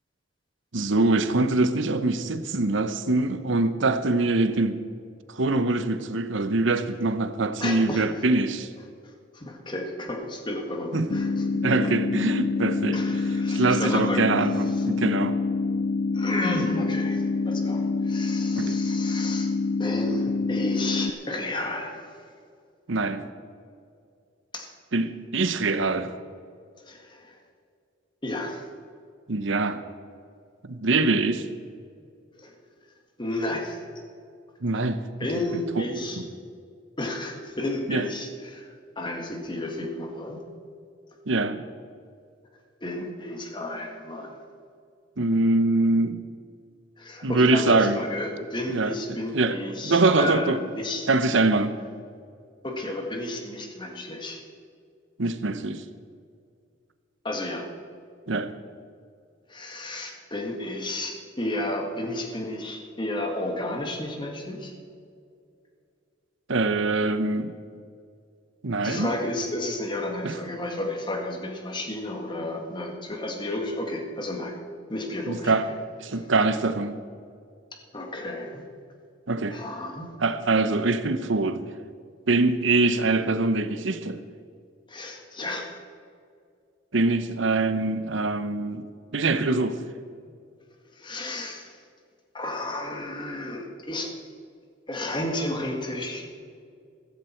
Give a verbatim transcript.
So, ich konnte das nicht auf mich sitzen lassen und dachte mir, den Chrono hole ich mir zurück. Also, wie wär's mit noch einer Partie? Wer bin ich? Okay, komm, ich bin bereit. Okay, perfekt. Ich lasse dich auch gerne Startanfrage. anfangen. Genau. Okay, let's go. Okay. Bin ich real? Nein. Bin ich real? Ja. Ja. Lebe ich? Nein. Nein. Okay, ich bin Bin tot. ich, bin Ja. ich eine fiktive Figur? Ja. Bin ich ein Mann? Mm, Okay, Würde ich andere sagen. Frage. Bin Ja. ich, bin Ja. Doch, ich doch, doch, doch, doch. äh, Ganz nicht. sicher ein Mann. Okay, aber bin ich nicht menschlich? Nicht menschlich. Also ja. Ja. Bin ich eher, bin ich, bin ich eher organisch nicht menschlich? Ähm, Die nein. Frage ist, es ist eine Ja- oder Nein-Frage, weil ich wollte nicht fragen, also bin ich Maschine oder natürlich, also biologisch, okay, also nein, nicht Das ist biologisch. gar, ich glaube gar nichts davon. Okay. Okay. Ha. A- Also, ich bin tot. Bin ich eine Person der Geschichte? Ja, Bin ich ein, ähm, bin ich ein Philosoph? ähm, ich rein theoretisch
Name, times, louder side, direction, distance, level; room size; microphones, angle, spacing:
voice 1, 0.7-4.8 5.3-8.7 10.9-11.1 11.5-13.0 13.5-15.4 18.6-18.8 22.9-23.2 24.9-26.1 29.3-29.8 30.6-31.4 34.6-35.0 35.8-35.9 37.9-38.1 41.3-41.6 45.2-46.2 47.2-48.0 48.7-49.5 49.8-50.6 51.1-51.7 55.2-55.8 58.3-58.5 66.5-67.5 68.6-69.1 70.2-70.4 75.3-75.7 76.0-76.9 79.3-79.6 80.2-81.6 82.3-84.2 86.9-88.9 89.1-89.8, right 3 dB, 70° right, 0.9 m, -23 dB
voice 2, 7.6-8.0 9.0-11.9 12.9-14.3 14.8-14.9 16.1-19.5 19.8-22.2 24.5-24.7 26.8-27.4 28.2-28.7 32.4-32.5 33.2-33.8 34.8-34.9 35.2-36.2 37.0-40.4 42.8-44.4 47.0-51.1 52.6-54.4 57.2-57.7 59.5-64.7 68.8-74.6 74.9-75.5 77.9-78.7 79.5-80.1 84.9-85.7 90.9-91.8 92.3-94.1 94.9-96.3, left 1 dB, 25° left, 1.8 m, -32 dB
sound 1, 11.1-21.1, left 4 dB, 45° left, 0.5 m, -26 dB
15.0 x 14.5 x 4.5 m
head